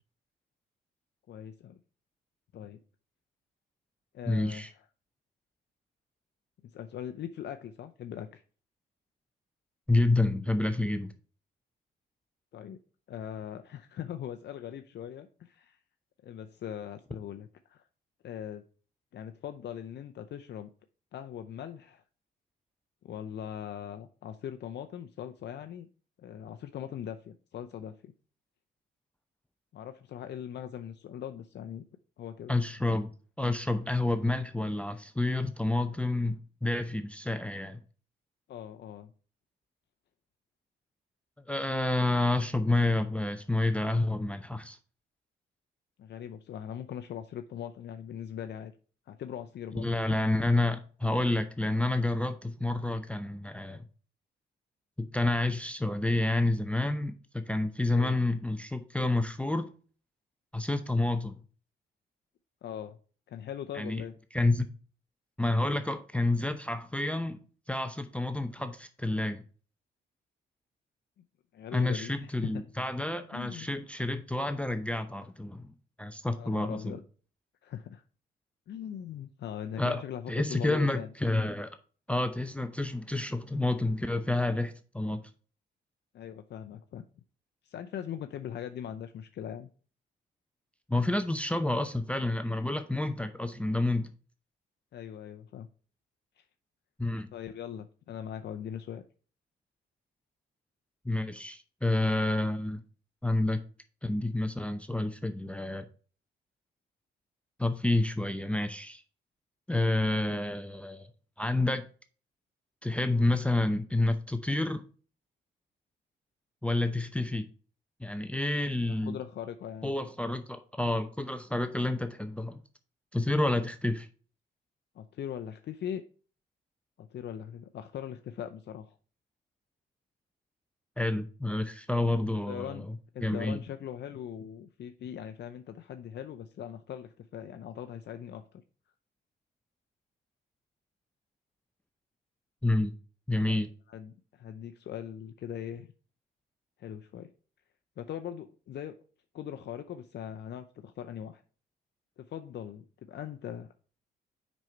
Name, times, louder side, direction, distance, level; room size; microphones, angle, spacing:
voice 1, 1.3-1.8 2.5-2.8 4.1-4.8 6.6-8.4 12.5-12.8 13.1-15.8 16.2-17.9 18.2-18.6 19.1-20.7 21.1-22.0 23.0-25.9 26.2-28.1 29.7-31.8 32.2-32.5 38.5-39.1 46.0-48.7 49.1-49.9 57.9-58.2 62.6-63.0 63.3-64.1 71.5-72.6 73.3-73.7 76.4-77.0 77.6-78.0 78.7-81.1 86.1-87.0 87.6-89.7 94.9-95.7 96.4-96.5 97.3-99.0 109.7-110.0 119.0-120.0 125.0-126.0 127.0-129.0 132.5-132.9 133.1-138.6 143.4-143.6 143.9-145.9 146.8-147.3 148.0-149.0 149.3-151.4 152.2-153.7, left 9 dB, 60° left, 0.6 m, -40 dB
voice 2, 4.3-4.7 9.9-11.1 32.5-33.1 33.4-37.8 41.4-44.8 49.7-53.8 55.0-59.7 60.5-61.4 63.7-64.0 64.3-64.7 65.4-67.4 67.7-69.4 71.7-77.0 79.8-80.0 80.3-81.8 82.1-85.2 90.9-94.1 97.0-97.3 101.0-102.8 103.2-103.6 104.0-105.8 107.6-109.0 109.7-111.1 111.4-111.8 112.8-114.8 116.6-117.5 118.0-119.2 119.8-122.6 123.1-124.1 131.0-133.0 133.2-133.6 142.6-142.9 143.3-143.7, left 2 dB, 5° left, 0.7 m, -29 dB
6.3 x 5.3 x 4.4 m
cardioid pair, 90°, 20 cm